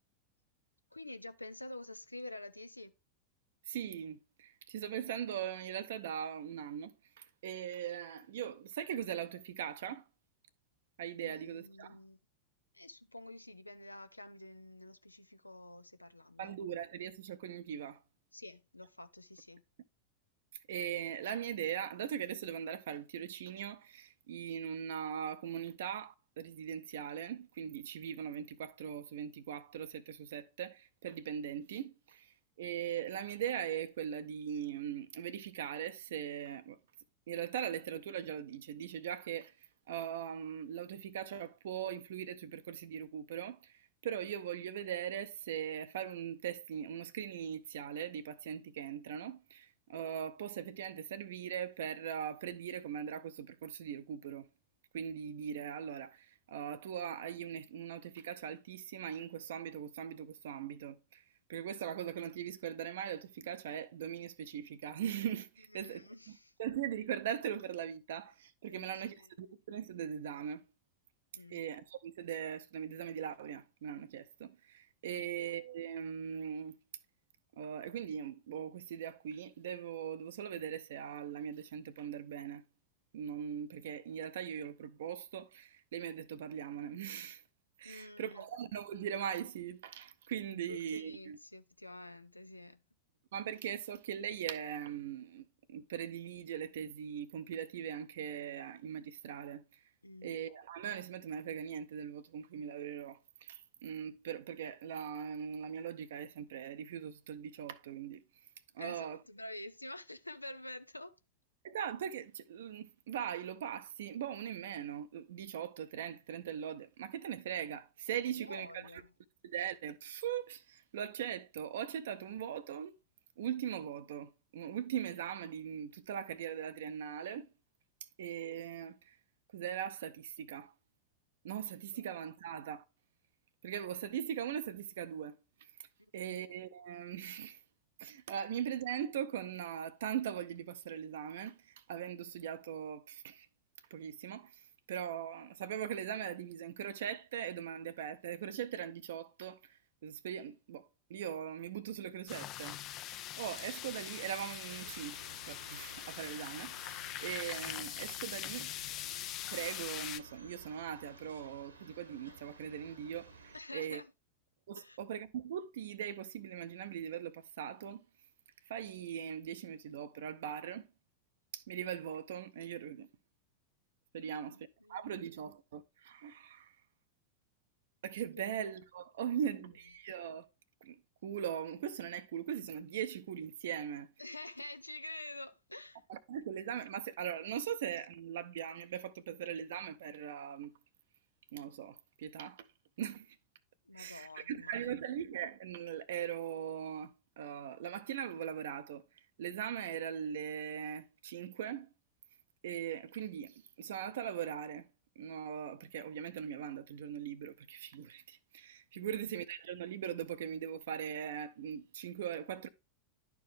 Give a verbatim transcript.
Quindi hai già pensato cosa scrivere alla tesi? Sì, ci sto pensando in realtà da un anno. E io, sai che cos'è l'autoefficacia? Hai idea di cosa sia? Mm, eh, suppongo di sì, dipende da che ambito nello specifico stai parlando. Bandura, teoria sociocognitiva. Sì, l'ho fatto, sì, sì. E la mia idea, dato che adesso devo andare a fare il tirocinio in una comunità residenziale, quindi ci vivono ventiquattro su ventiquattro, sette su sette per dipendenti, e la mia idea è quella di mm, verificare se, in realtà la letteratura già lo dice, dice già che um, l'autoefficacia può influire sui percorsi di recupero, però io voglio vedere se fare un test, uno screening iniziale dei pazienti che entrano uh, possa effettivamente servire per uh, predire come andrà questo percorso di recupero. Quindi dire, allora, uh, tu hai un- un'autoefficacia altissima in questo ambito, questo ambito, questo ambito. Perché questa è la cosa che non ti devi scordare mai, l'autoefficacia è dominio specifica. Mm, Consiglio di ricordartelo per la vita, perché me l'hanno chiesto addirittura in sede d'esame, mm. e, cioè in sede, scusami, d'esame di laurea, me l'hanno chiesto. E, ehm, eh, e quindi ho questa idea qui, devo, devo solo vedere se alla mia docente può andare bene. Non- perché in realtà io gliel'ho proposto, lei mi ha detto parliamone. Però Mm. parliamone non vuol dire mai sì, Brutto quindi... inizio, effettivamente, sì. Ma perché so che lei è, mh, predilige le tesi compilative anche in magistrale Mm. e a me onestamente me ne frega niente del voto con cui mi laureerò. Mm, per- perché la, la mia logica è sempre rifiuto sotto il diciotto, quindi... oh, Esatto, bravissima, perfetto. no, perché cioè, mm, vai, lo passi, boh, uno in meno, diciotto, trenta, trenta e lode, ma che te ne frega? sedici con il calcio No, di sedere, pff, lo accetto, ho accettato un voto, ultimo voto, un ultimo esame di tutta la carriera della triennale, e cos'era? Statistica, no, statistica avanzata, perché avevo statistica uno e statistica due. E ehm, allora, mi presento con eh, tanta voglia di passare l'esame, avendo studiato pff, pochissimo, però sapevo che l'esame era diviso in crocette e domande aperte. Le crocette erano diciotto, speri- boh, io mi butto sulle crocette. Oh, esco da lì, eravamo in cinque a fare l'esame, e ehm, esco da lì, prego, non lo so, io sono atea, però così quasi iniziavo a credere in Dio, e ho, ho pregato tutti gli dei possibili e immaginabili di averlo passato. Fai eh, dieci minuti dopo, ero al bar, mi arriva il voto e io ero così. Speriamo, speriamo. Apro diciotto. Ma che bello! Oh mio Dio! Culo, questo non è culo, questi sono dieci culi insieme. Ci credo. Quell'esame, ma se- allora, non so se l'abbia, mi abbia fatto perdere l'esame per, ehm, non lo so, pietà. Perché sono Madonna. arrivata lì che mm, ero, eh, la mattina avevo lavorato, l'esame era alle cinque e quindi sono andata a lavorare, no, perché ovviamente non mi avevano dato il giorno libero, perché figurati, figurati se mi dai il giorno libero dopo che mi devo fare cinque ore, quattro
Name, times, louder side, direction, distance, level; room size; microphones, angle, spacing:
voice 1, 0.9-2.9 11.2-12.2 12.7-16.5 18.3-19.6 65.7-66.5 68.7-69.3 71.3-71.6 75.1-75.3 87.8-88.4 90.5-92.8 100.0-100.4 108.8-111.2 118.3-119.1 136.2-136.4 163.5-164.1 164.8-165.0 174.2-175.2 178.4-178.5 179.3-179.6 184.2-186.0 193.9-195.0 208.9-209.2, left 1 dB, 85° left, 0.6 m, -48 dB
voice 2, 3.7-10.0 11.0-12.0 16.4-18.0 20.7-36.8 37.3-39.5 39.9-54.5 54.9-61.2 61.5-70.6 71.5-76.8 77.6-82.6 83.1-87.4 87.8-91.4 93.3-99.6 100.2-108.2 108.7-109.2 111.6-119.0 119.4-122.9 123.4-127.5 128.2-129.2 129.5-130.7 131.4-132.8 133.6-135.4 136.1-137.6 138.0-143.5 143.9-152.8 153.4-155.2 155.5-158.7 159.5-164.0 164.7-168.0 168.7-170.9 171.5-173.1 174.1-176.7 178.0-180.5 180.8-184.1 186.1-190.7 191.5-192.7 193.0-193.4 193.9-199.0 199.4-201.9 202.6-204.9 205.2-212.7, right 9 dB, 60° right, 0.6 m, -40 dB
sound 1, 152.3-160.2, left 13 dB, 35° left, 0.4 m, -43 dB
sound 2, 154.7-163.6, right 3 dB, 75° right, 1.2 m, -55 dB
11.0 x 4.6 x 3.5 m
figure-of-eight pair, 90°, 0 cm